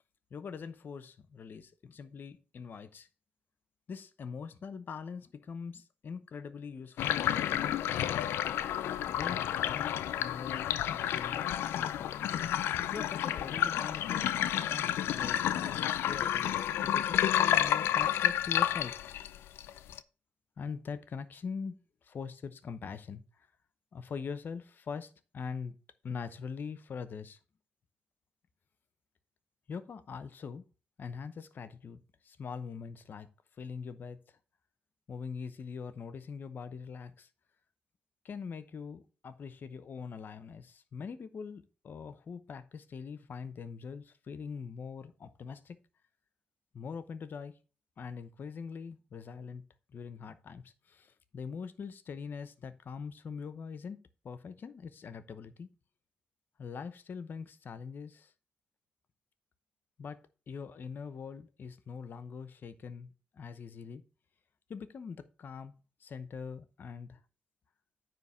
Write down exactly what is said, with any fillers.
Yoga doesn't force release, it simply invites. This emotional balance becomes incredibly useful when we uh, feel we are also ready to communicate conflict without losing ourselves. It becomes to feel more connected to yourself, and that connection fosters compassion uh, for yourself first and naturally for others. Yoga also enhances gratitude. Small moments like feeling your breath, moving easily, or noticing your body relax can make you appreciate your own aliveness. Many people uh, who practice daily find themselves feeling more optimistic, more open to joy, and increasingly resilient during hard times. The emotional steadiness that comes from yoga isn't perfection, it's adaptability. Life still brings challenges, but your inner world is no longer shaken as easily. You become the calm center and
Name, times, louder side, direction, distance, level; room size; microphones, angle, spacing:
voice 1, 0.3-3.1 3.9-7.9 9.1-11.4 11.7-12.4 12.9-14.3 14.7-19.0 20.6-21.7 22.0-23.5 23.9-25.8 26.0-27.4 29.7-30.7 31.0-33.3 33.6-34.2 35.1-37.3 38.2-45.8 46.7-47.5 48.0-49.6 49.9-55.7 56.6-58.3 60.0-60.2 60.5-63.1 63.3-64.0 64.7-65.7 66.0-67.2, left 6 dB, 55° left, 0.8 m, -43 dB
sound 1, 7.0-20.0, left 11 dB, 80° left, 0.4 m, -30 dB
9.4 x 3.2 x 6.0 m
supercardioid pair, 60°, 4 cm